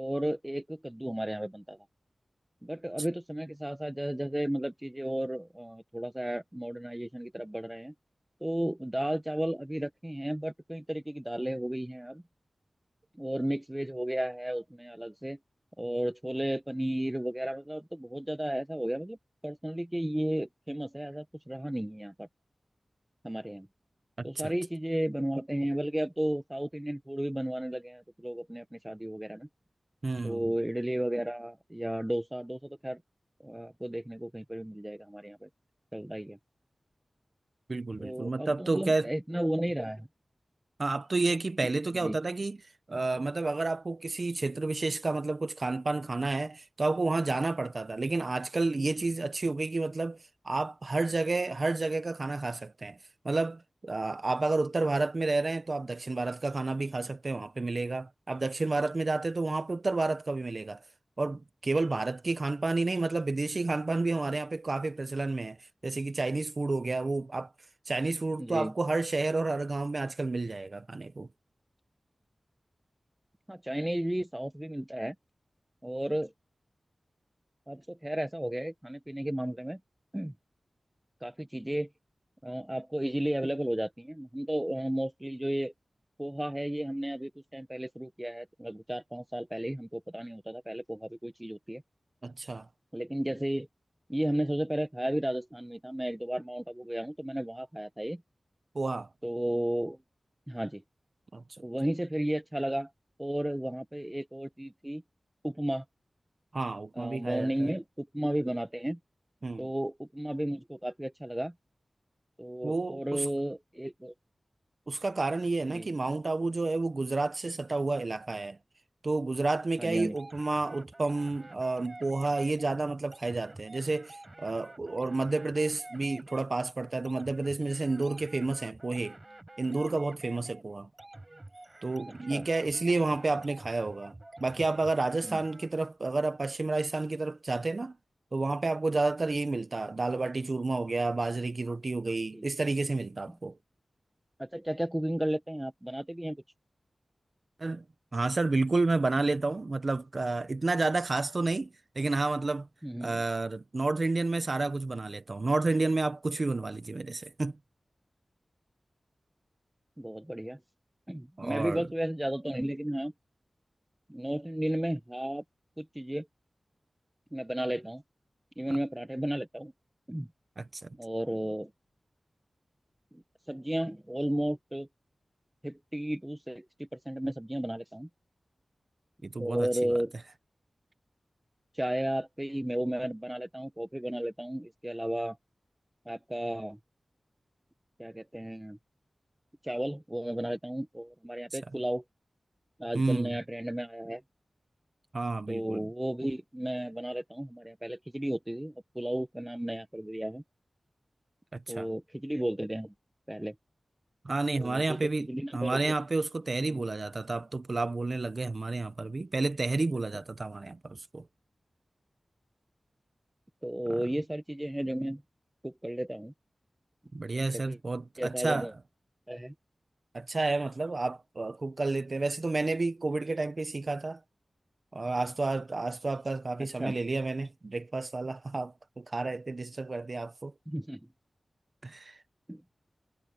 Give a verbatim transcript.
और एक कद्दू हमारे यहाँ पे बनता था। बट अभी तो समय के साथ साथ जैसे जैसे मतलब चीज़ें और अ, थोड़ा सा मॉडर्नाइजेशन की तरफ बढ़ रहे हैं, तो दाल चावल अभी रखे हैं, बट कई तरीके की दालें हो गई हैं अब। और मिक्स वेज हो गया है उसमें अलग से। और छोले पनीर वगैरह, मतलब अब तो बहुत ज़्यादा ऐसा हो गया, मतलब पर्सनली कि ये फेमस है, ऐसा कुछ रहा नहीं है यहाँ पर हमारे यहाँ। तो अच्छा सारी अच्छा। चीज़ें बनवाते हैं, बल्कि अब तो साउथ इंडियन फूड भी बनवाने लगे हैं कुछ लोग अपने अपने शादी वगैरह में। हम्म। तो इडली वगैरह या डोसा, डोसा तो खैर अ, आपको देखने को कहीं पर भी मिल जाएगा, हमारे यहाँ पे चलता ही है। बिल्कुल बिल्कुल, तो अब मतलब तो तो क्या। मतलब इतना वो नहीं रहा है। हाँ, अब तो ये है कि पहले तो क्या जी। होता था कि अ, मतलब अगर आपको किसी क्षेत्र विशेष का मतलब कुछ खान पान खाना है तो आपको वहां जाना पड़ता था, लेकिन आजकल ये चीज अच्छी हो गई कि मतलब आप हर जगह हर जगह का खाना खा सकते हैं। मतलब अ, आप अगर उत्तर भारत में रह रहे हैं तो आप दक्षिण भारत का खाना भी खा सकते हैं, वहां पे मिलेगा। आप दक्षिण भारत में जाते हैं तो वहां पे उत्तर भारत का भी मिलेगा। और केवल भारत की खान पान ही नहीं, मतलब विदेशी खान पान भी हमारे यहाँ पे काफी प्रचलन में है। जैसे कि चाइनीज फूड हो गया, वो आप चाइनीज फूड तो जी। आपको हर शहर और हर गांव में आजकल मिल जाएगा खाने को। हाँ, चाइनीज भी साउथ भी मिलता है। और अब तो खैर ऐसा हो गया है खाने पीने के मामले में, काफ़ी चीज़ें अ, आपको इजीली अवेलेबल हो जाती हैं। हम तो मोस्टली जो ये पोहा है, ये हमने अभी कुछ टाइम पहले शुरू किया है, तो लगभग चार पाँच साल पहले ही। हमको पता नहीं होता था पहले पोहा भी कोई चीज़ होती है। अच्छा। लेकिन जैसे ये हमने सबसे पहले खाया भी राजस्थान में ही था। मैं एक दो बार माउंट आबू गया हूँ, तो मैंने वहाँ खाया था ये। पोहा। तो हाँ जी। अच्छा अच्छा। वहीं से फिर ये अच्छा लगा। और वहाँ पे एक और चीज़ थी, उपमा। हाँ, उपमा भी खाया जाता मॉर्निंग है। में उपमा भी बनाते हैं। तो हम्म। उपमा भी मुझको काफ़ी अच्छा लगा। तो वो और उस एक। उसका कारण ये है ना कि जी। माउंट आबू जो है वो गुजरात से सटा हुआ इलाका है। तो गुजरात में हाँ क्या है, जी, ये हाँ जी। उपमा उत्पम अ, पोहा ये ज्यादा मतलब खाए जाते हैं। जैसे अ, और मध्य प्रदेश भी थोड़ा पास पड़ता है, तो मध्य प्रदेश में जैसे इंदौर के फेमस हैं पोहे। इंदौर का बहुत फेमस है पोहा। तो ये अच्छा। क्या है, इसलिए वहां पे आपने खाया होगा। बाकी आप अगर हम्म। राजस्थान की तरफ, अगर आप पश्चिम राजस्थान की तरफ जाते हैं ना, तो वहां पे आपको ज्यादातर यही मिलता, दाल बाटी चूरमा हो गया, बाजरे की रोटी हो गई, इस तरीके से मिलता आपको। अच्छा, क्या क्या कुकिंग कर लेते हैं आप, बनाते भी हैं कुछ? सर, हाँ सर, बिल्कुल मैं बना लेता हूँ। मतलब अ, इतना ज्यादा खास तो नहीं, लेकिन हाँ मतलब हम्म। नॉर्थ इंडियन में सारा कुछ बना लेता हूँ। नॉर्थ इंडियन में आप कुछ भी बनवा लीजिए मेरे से। बहुत बढ़िया। मैं भी बस और वैसे ज़्यादा तो नहीं, लेकिन हाँ, नॉर्थ इंडियन में हाँ कुछ चीज़ें मैं बना लेता हूँ। इवन मैं पराठे बना लेता हूँ। अच्छा अच्छा। और सब्जियाँ almost fifty to sixty percent में सब्जियाँ बना लेता हूँ। ये तो बहुत अच्छी और बात है। चाय आपकी मैं वो मैं बना लेता हूँ, कॉफ़ी बना लेता हूँ। इसके अलावा आपका क्या कहते हैं, चावल वो मैं बना लेता हूँ। और हमारे यहाँ पे अच्छा। पुलाव आजकल हम्म। नया ट्रेंड में आया है, हाँ तो बिल्कुल। वो भी मैं बना लेता हूँ। हमारे यहाँ पहले खिचड़ी होती थी, अब पुलाव का नाम नया कर दिया है। अच्छा। तो खिचड़ी बोलते थे हम पहले। हाँ नहीं, तो हमारे यहाँ वो पे तो भी, खिचड़ी ना हमारे बहुत। यहाँ पे उसको तहरी बोला जाता था। अब तो पुलाव बोलने लग गए हमारे यहाँ पर भी, पहले तहरी बोला जाता था हमारे यहाँ पर उसको। तो ये हाँ, सारी चीज़ें हैं जो मैं कुक कर लेता हूँ। बढ़िया है सर, कभी बहुत जैसा अच्छा। अगर मौका है। अच्छा है, मतलब आप कुक कर लेते हैं। वैसे तो मैंने भी कोविड के टाइम पे सीखा था। और आज तो आज, आज तो आपका काफी समय अच्छा। ले लिया मैंने ब्रेकफास्ट वाला। आप खा रहे थे, डिस्टर्ब कर दिया आपको।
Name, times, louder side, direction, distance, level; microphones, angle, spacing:
voice 1, 0.0-1.8 2.6-7.9 8.4-12.2 13.2-15.4 15.8-19.2 19.4-22.3 23.2-23.7 24.2-29.5 30.2-33.0 33.4-35.5 35.9-36.4 38.0-40.1 42.0-42.2 68.4-68.7 73.5-75.1 75.8-76.3 77.7-79.8 80.1-80.3 81.2-81.9 82.4-85.7 86.2-91.8 92.9-93.7 94.1-98.2 99.2-100.0 100.5-100.8 101.6-102.9 103.2-105.0 105.4-105.8 107.0-109.0 109.6-111.5 112.4-114.1 115.7-115.9 119.8-120.2 132.3-132.5 135.2-135.4 142.3-142.4 144.4-146.4 152.8-153.2 160.0-160.6 161.1-163.1 164.1-165.4 165.8-166.3 167.3-168.0 168.6-169.7 170.1-170.3 171.0-171.7 173.1-173.2 173.5-174.9 175.6-178.1 179.4-180.1 181.8-185.4 186.1-186.8 188.0-188.8 189.6-192.0 192.8-194.2 195.5-200.4 201.7-202.9 203.3-203.5 204.6-205.9 206.7-206.8 213.6-215.2 215.6-216.3 217.5-217.8 218.2-218.7 219.3-219.5 226.6-227.0 230.7-231.1 232.5-232.6, right 1 dB, 10° right, 1.1 m, -33 dB
voice 2, 24.2-24.5 30.0-30.5 37.7-39.1 40.8-42.6 42.9-50.2 50.4-53.0 53.2-60.8 61.2-65.6 65.8-67.5 67.9-71.3 92.2-92.7 98.7-99.1 101.3-101.4 106.5-107.7 109.4-109.7 112.6-113.2 114.9-118.6 119.0-129.2 129.6-130.9 131.8-134.1 134.4-138.0 138.3-143.6 147.6-147.8 148.1-152.7 153.0-157.6 161.4-161.8 170.6-170.9 179.2-179.7 191.5-191.6 192.9-193.4 195.1-195.9 201.5-201.9 204.2-205.3 205.5-211.2 217.1-218.7 220.1-224.2 224.9-230.5 231.8-232.2, right 3 dB, 50° right, 0.9 m, -30 dB
sound 1, 120.2-135.9, right 2 dB, 30° right, 7.1 m, -50 dB
wide cardioid pair, 90°, 0 cm